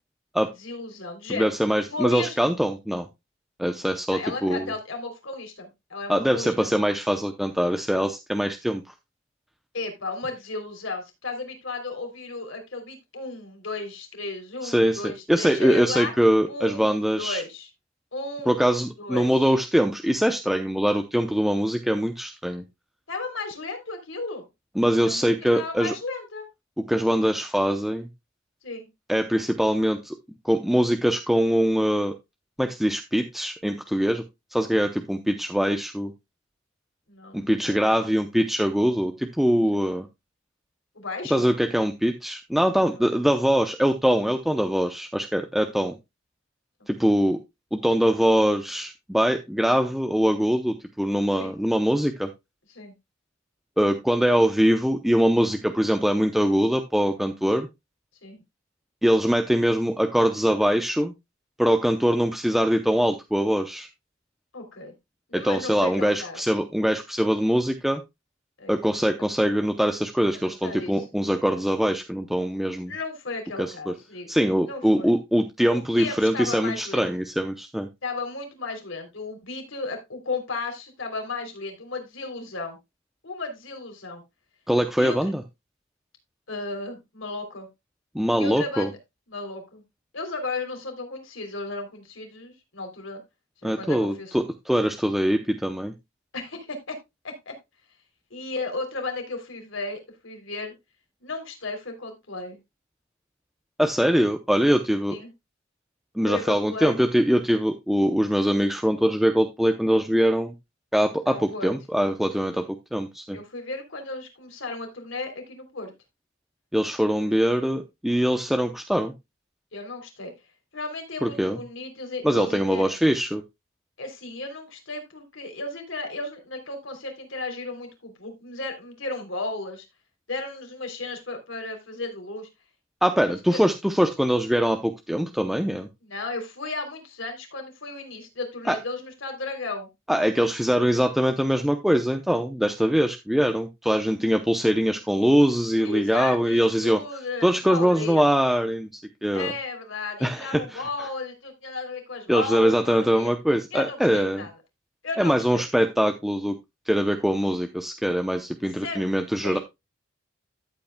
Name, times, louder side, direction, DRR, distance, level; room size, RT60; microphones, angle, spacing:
voice 1, 0.6-1.5 1.9-2.4 4.1-6.5 9.7-16.1 16.5-16.9 17.2-17.7 18.1-18.5 19.0-19.5 23.1-24.4 25.0-26.5 28.6-28.9 37.1-38.1 39.5-39.8 40.9-41.5 42.9-43.0 46.8-46.9 51.4-51.5 52.7-52.9 58.2-58.4 64.5-64.9 65.3-66.4 68.6-68.7 70.3-71.0 72.9-74.3 74.7-75.1 75.7-77.1 78.0-82.8 83.2-84.2 85.0-85.3 86.5-87.7 88.3-89.0 89.3-89.8 90.1-93.2 93.6-94.4 96.3-96.9 97.2-97.5 98.3-100.7 101.2-102.6 105.1-105.3 106.2-107.0 111.3-111.7 113.3-115.9 117.2-117.4 119.7-120.3 120.7-122.9 124.0-129.8 130.3-132.5 133.3-133.6 136.0-139.9 145.8-148.3 149.3-153.3 153.7-154.5 155.0-155.6 158.8-159.0 159.4-159.6, left 3 dB, 75° left, 4 dB, 3.3 m, -34 dB
voice 2, 1.3-3.1 3.6-4.7 6.1-8.8 14.6-15.0 15.3-17.4 18.5-22.6 24.8-25.9 26.9-28.1 29.1-30.2 30.4-32.1 32.6-34.2 34.5-36.1 37.3-40.1 41.3-46.0 46.9-47.4 47.7-52.3 53.8-57.7 59.0-61.1 61.6-63.9 65.4-68.0 68.7-72.9 73.6-73.9 74.3-77.9 84.7-85.4 88.1-88.9 93.6-95.9 103.8-105.2 106.2-110.5 110.9-112.6 112.9-113.4 116.7-119.1 121.2-121.6 122.2-123.4 133.0-135.9 138.7-138.8 140.1-147.0 147.4-148.9 149.2-149.5 150.2-150.8 152.3-154.4 155.2-156.6 156.9-159.6, equal, ahead, 5 dB, 0.7 m, -23 dB
13.0 x 8.2 x 2.3 m, 0.21 s
head